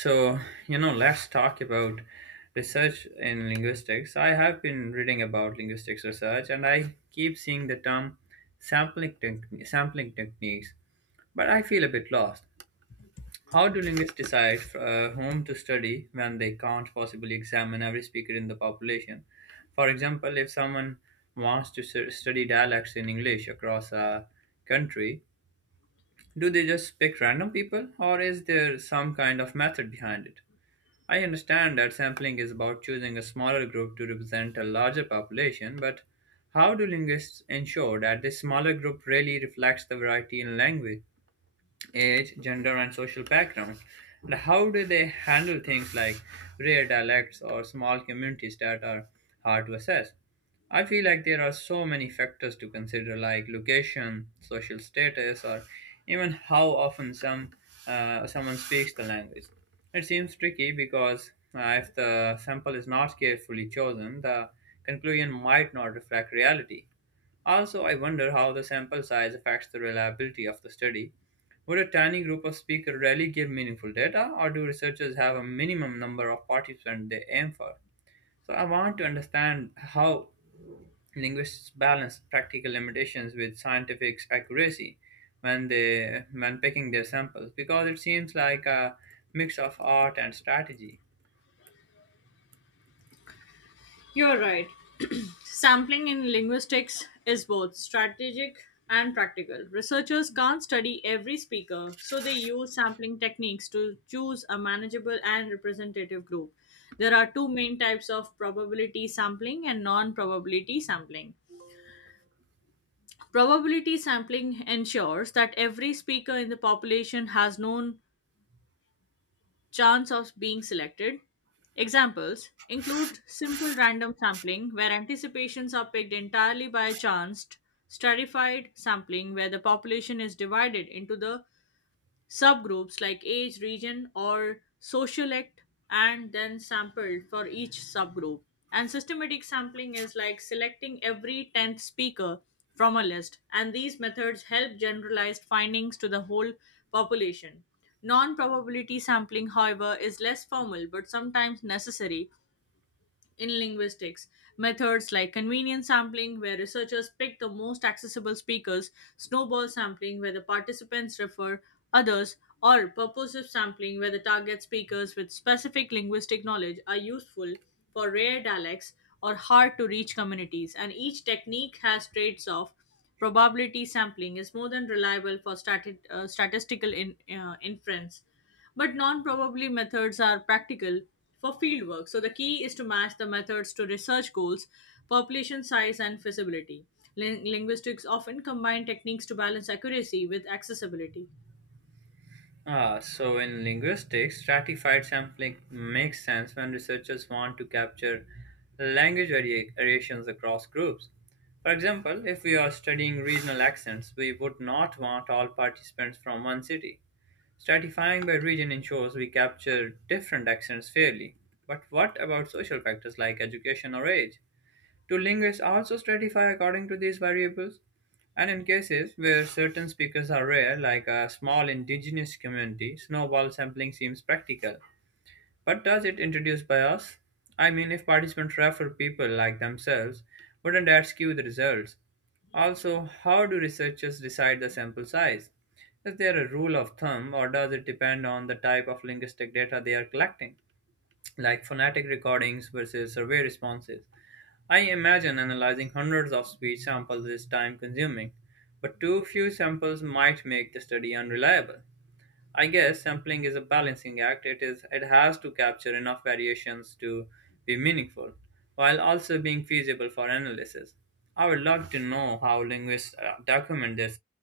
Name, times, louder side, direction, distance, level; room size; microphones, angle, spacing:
voice 1, 0.0-8.1 8.6-10.7 11.3-12.4 13.5-19.2 19.5-20.9 21.4-24.2 24.7-25.2 26.4-30.3 31.1-36.0 36.5-41.0 41.9-49.0 49.4-50.1 50.7-54.2 54.5-57.5 57.8-59.3 59.9-64.5 64.8-66.8 67.5-71.1 71.7-77.7 78.5-80.3 80.6-80.8 81.2-84.9 85.4-88.9 89.3-90.9 102.2-102.5 111.5-111.8 122.8-123.1 123.5-123.7 126.9-127.0 140.0-140.1 192.7-198.4 198.8-201.0 201.6-206.9 207.7-211.3 211.7-214.3 215.1-217.8 218.4-224.8 225.7-227.1 227.6-231.9 232.5-235.4 236.0-240.5 241.4-244.0 244.7-248.3 248.8-251.8 252.5-257.3 257.7-258.3 258.8-260.9 261.4-264.2, right 4 dB, 60° right, 0.8 m, -27 dB
voice 2, 94.1-106.5 107.0-111.3 111.9-112.0 113.3-118.0 119.7-121.2 121.8-127.4 128.0-131.4 132.3-135.5 135.9-138.4 138.7-142.4 142.8-146.6 146.9-147.6 148.0-152.3 153.4-154.2 154.6-161.6 161.9-162.3 162.6-167.6 168.0-168.9 169.2-172.7 173.2-178.1 178.8-181.0 181.4-184.6 185.1-186.8 187.2-191.3, left 5 dB, 70° left, 0.7 m, -28 dB
5.6 x 2.1 x 2.8 m
head